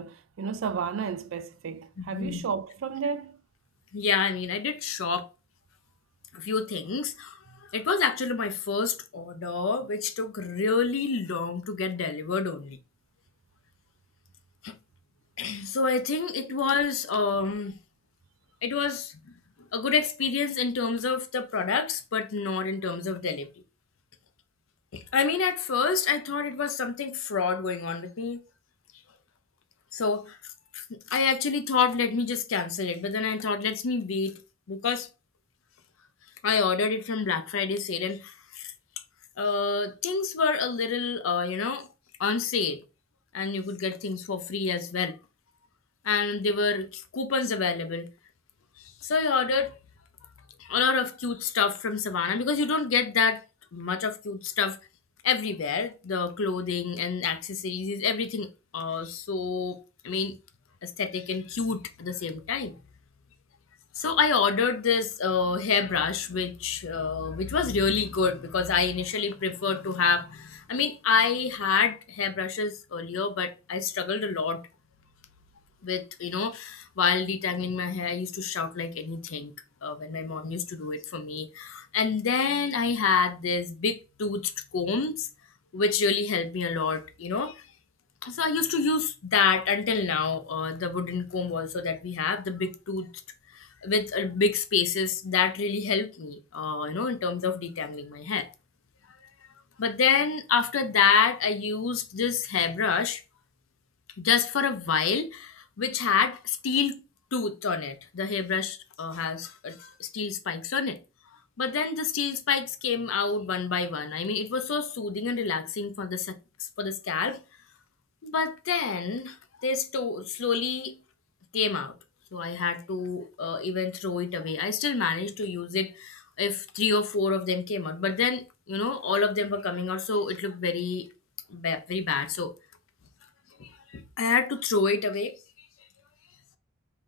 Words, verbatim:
you know, Savannah in specific. Have you shopped from there? Yeah, I mean, I did shop a few things. It was actually my first order, which took really long to get delivered only. So I think it was um it was a good experience in terms of the products, but not in terms of delivery. I mean, at first I thought it was something fraud going on with me. So I actually thought let me just cancel it, but then I thought let's me wait because I ordered it from Black Friday sale and uh, things were a little uh, you know on sale, and you could get things for free as well, and there were coupons available. So I ordered a lot of cute stuff from Savannah because you don't get that much of cute stuff everywhere. The clothing and accessories is everything uh, so I mean aesthetic and cute at the same time. So I ordered this uh, hairbrush, which uh, which was really good because I initially preferred to have. I mean, I had hairbrushes earlier, but I struggled a lot with you know while detangling my hair. I used to shout like anything uh, when my mom used to do it for me, and then I had this big toothed combs, which really helped me a lot. You know, so I used to use that until now. Uh, the wooden comb also that we have, the big toothed with uh, big spaces, that really helped me. Uh, you know, in terms of detangling my hair. But then after that, I used this hairbrush just for a while, which had steel tooth on it. The hairbrush uh, has uh, steel spikes on it. But then the steel spikes came out one by one. I mean, it was so soothing and relaxing for the sa- for the scalp. But then they sto- slowly came out. So I had to uh, even throw it away. I still managed to use it if three or four of them came out. But then, you know, all of them were coming out. So it looked very, ba- very bad. So I had to throw it away.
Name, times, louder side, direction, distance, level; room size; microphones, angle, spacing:
voice 1, 0.0-3.4 7.5-7.6, right 6 dB, 75° right, 0.4 m, -33 dB
voice 2, 2.0-2.4 3.9-5.3 6.3-12.8 14.6-14.8 15.4-17.8 18.6-19.1 19.7-23.5 24.9-28.4 29.9-30.4 30.7-34.4 34.7-35.1 36.4-38.7 39.4-41.9 42.2-42.8 43.3-45.2 46.0-48.1 49.0-49.8 50.6-53.4 53.7-54.8 55.2-60.4 60.8-62.7 64.0-74.6 75.8-79.5 79.8-85.3 85.7-87.6 88.2-93.1 93.5-98.5 99.8-103.2 104.2-107.0 107.3-111.0 111.6-116.4 116.8-117.4 118.2-119.4 119.6-121.0 121.5-121.9 122.3-131.1 131.5-132.5 133.6-135.3, left 5 dB, 75° left, 0.5 m, -28 dB
3.2 x 2.7 x 3.6 m
head